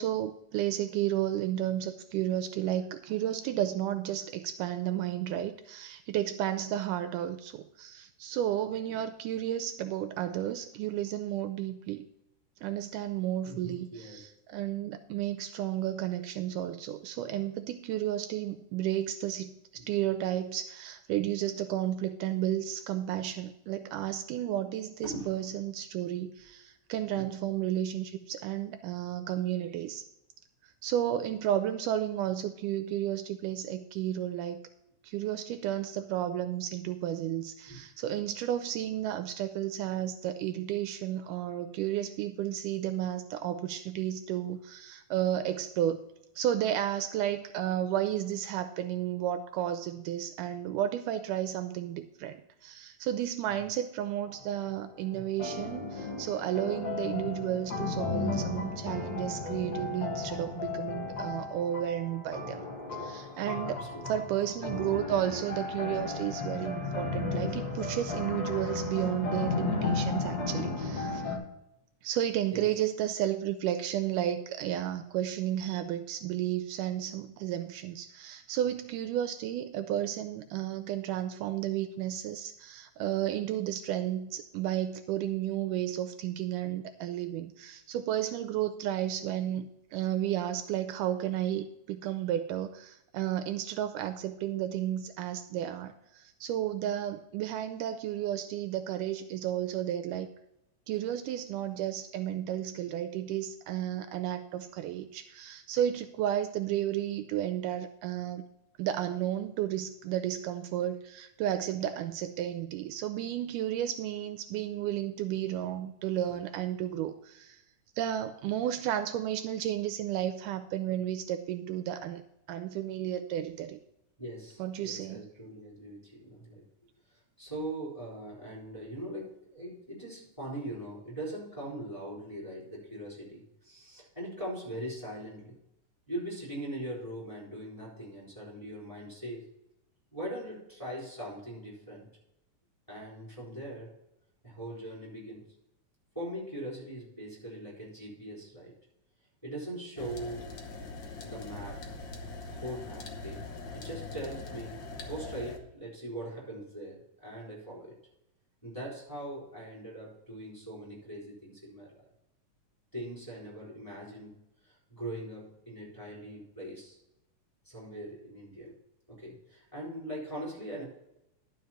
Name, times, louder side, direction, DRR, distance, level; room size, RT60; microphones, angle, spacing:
voice 1, 0.0-12.1 12.6-30.0 30.8-34.6 35.0-46.0 46.4-62.6 62.9-63.8 64.1-71.4 72.0-100.3 100.9-108.4 108.8-117.6 118.0-122.2 122.5-123.8 124.6-125.2, right 11 dB, 80° right, 9 dB, 2.1 m, -32 dB
voice 2, 13.4-14.2 25.0-25.4 37.7-37.8 55.1-55.2 63.6-64.1 72.5-72.7 124.2-126.6 127.4-135.6 136.1-139.5 140.1-142.1 142.9-143.9 144.4-145.5 146.1-148.7 149.4-150.5 151.3-151.9 152.5-158.0 158.6-162.0 162.9-167.0 167.6-168.8 169.1-170.8, right 1 dB, 5° left, -6 dB, 3.8 m, -41 dB
sound 1, 54.3-54.7 55.4-71.4, left 3 dB, 40° left, 2.3 m, -34 dB
sound 2, 150.0-155.6, left 3 dB, 75° left, 1.0 m, -42 dB
11.5 x 5.0 x 5.7 m, 0.85 s
omnidirectional pair, 3.7 m